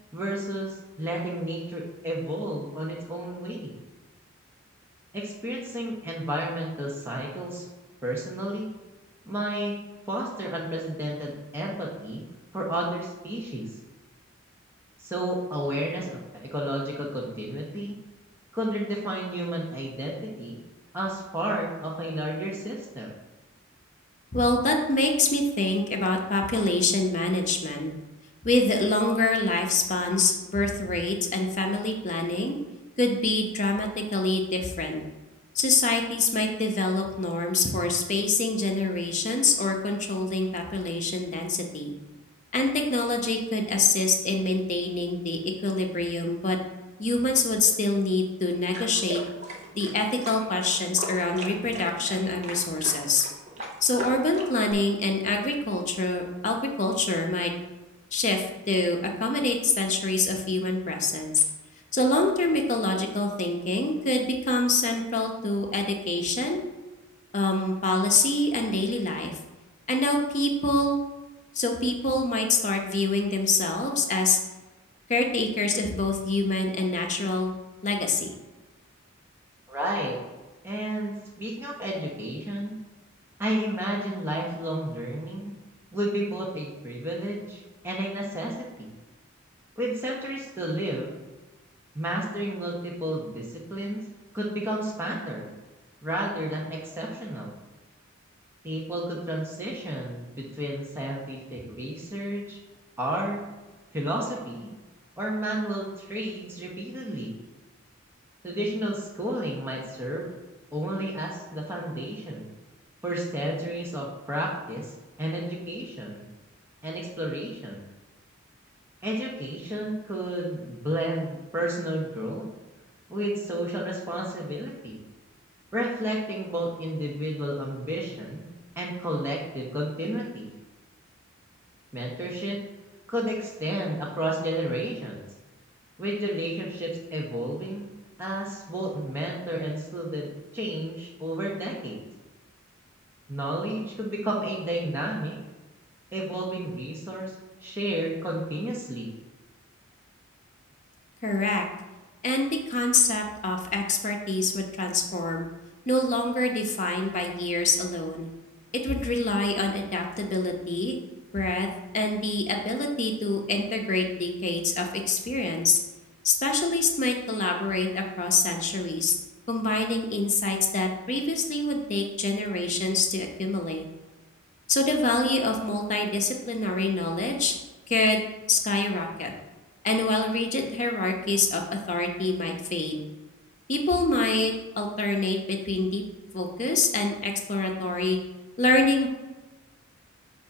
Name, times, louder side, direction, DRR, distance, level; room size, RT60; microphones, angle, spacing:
voice 1, 0.1-3.7 5.1-7.6 8.0-8.7 9.2-9.8 10.1-12.2 12.5-13.7 15.0-18.0 18.5-20.6 20.9-23.2 79.7-80.2 80.6-82.8 83.4-85.5 85.9-88.9 89.8-91.2 91.9-94.1 94.3-95.5 96.0-97.5 98.6-102.6 103.0-103.4 103.9-104.7 105.2-107.4 108.4-110.3 110.7-112.5 113.0-114.9 115.2-116.2 116.8-117.8 119.0-122.5 123.1-125.0 125.7-128.5 128.8-130.5 131.9-132.6 133.1-135.3 136.0-137.9 138.2-142.1 143.3-145.4 146.1-147.3 147.6-149.1, right 1 dB, 10° right, -3 dB, 1.1 m, -31 dB
voice 2, 24.3-27.9 28.4-32.6 33.0-35.0 35.5-41.9 42.5-46.6 47.0-49.2 49.7-53.3 53.8-57.5 58.1-61.4 61.9-66.6 67.3-69.4 69.9-71.0 71.5-74.4 75.1-77.5 77.8-78.3 151.2-151.6 152.2-155.5 155.9-158.3 158.8-160.9 161.3-161.7 161.9-165.8 166.2-169.2 169.5-173.8 174.7-177.5 177.9-179.3 179.8-183.0 183.7-186.0 186.3-188.2 188.6-189.1, left 3 dB, 35° left, 3 dB, 0.8 m, -25 dB
sound 1, 48.7-54.7, equal, 35° right, 1.0 m, -37 dB
7.6 x 2.7 x 5.7 m, 1.2 s
head